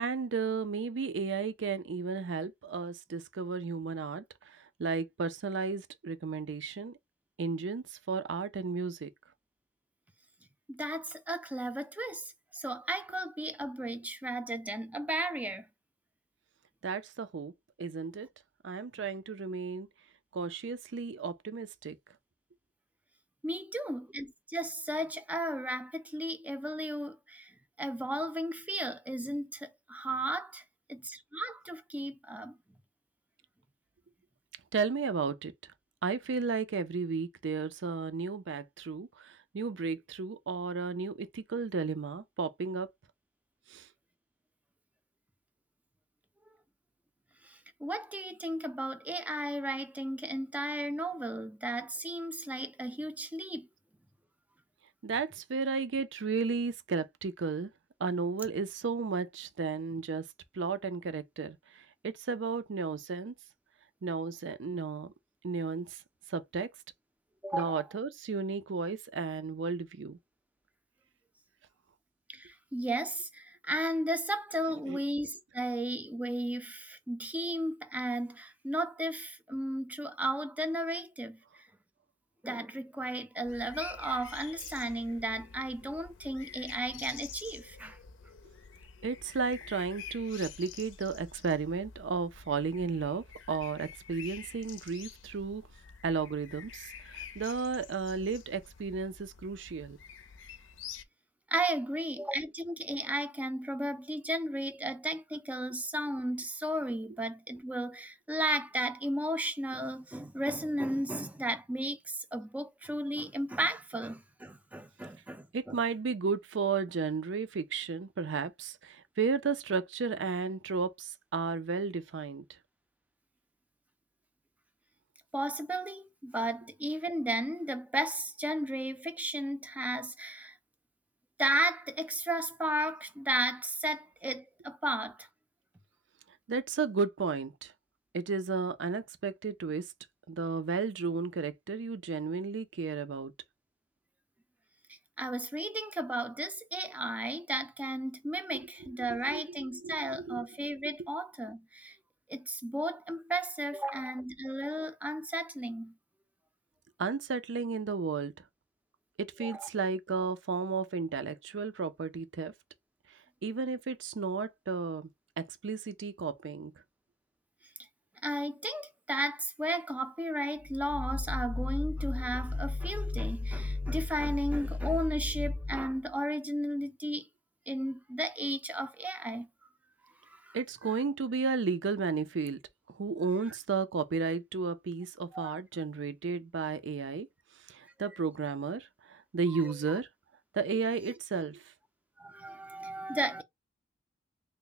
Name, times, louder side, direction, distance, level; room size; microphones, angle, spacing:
voice 1, 0.0-6.9 7.4-9.1 16.8-17.5 17.8-18.3 18.6-19.9 20.3-22.0 34.7-35.5 36.0-42.9 43.7-43.9 55.0-57.7 58.0-60.2 60.5-63.3 64.0-65.1 65.4-66.0 66.3-66.7 67.5-70.2 74.9-75.0 89.0-95.6 96.0-100.0 115.5-122.4 136.5-137.7 138.1-139.9 140.3-143.3 149.1-149.4 149.8-150.4 157.0-158.3 159.2-162.5 163.4-165.1 165.4-166.7 180.5-182.6 182.9-187.3 187.7-190.1 190.5-191.6, right 5 dB, 75° right, 0.5 m, -33 dB
voice 2, 10.7-15.7 23.4-30.6 30.9-32.6 47.4-53.7 67.4-67.8 72.3-81.4 82.4-88.0 101.5-115.8 125.3-130.6 131.4-135.3 144.9-152.0 152.3-155.9 159.4-159.7 168.2-177.3 177.7-179.5 180.3-180.6 185.3-185.6 189.5-190.0 192.2-193.4, right 1 dB, 10° right, 0.4 m, -34 dB
sound 1, 83.4-101.0, left 7 dB, 85° left, 0.5 m, -49 dB
sound 2, 170.6-176.1, left 2 dB, 20° left, 0.7 m, -34 dB
3.3 x 2.1 x 3.9 m
head